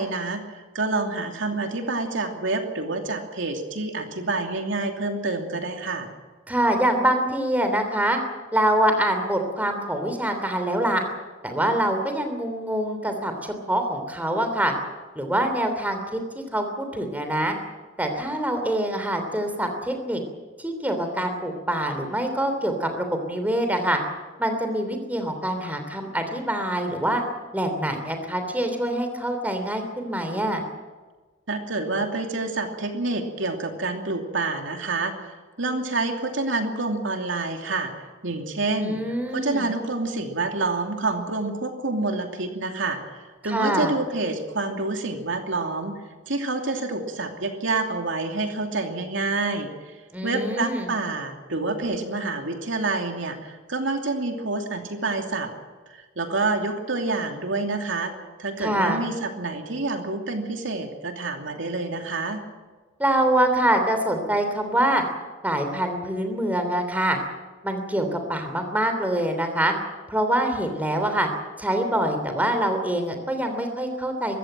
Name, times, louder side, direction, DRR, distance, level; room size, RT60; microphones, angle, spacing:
voice 1, 0.0-6.1 31.5-35.1 35.6-37.9 38.2-39.0 39.3-45.9 46.3-49.7 50.2-55.5 55.9-58.1 58.4-62.4, right 3 dB, 75° right, 4 dB, 2.8 m, -27 dB
voice 2, 6.5-8.2 8.5-11.0 11.4-14.7 15.1-16.2 16.5-17.6 18.0-20.2 20.6-24.0 24.4-27.2 27.5-30.6 38.8-39.7 43.5-43.9 50.1-50.9 58.6-59.0 63.0-65.0 65.4-67.2 67.6-69.7 70.1-71.3 71.6-74.4, right 1 dB, 10° right, 5 dB, 3.1 m, -25 dB
24.0 x 15.0 x 9.1 m, 1.3 s
head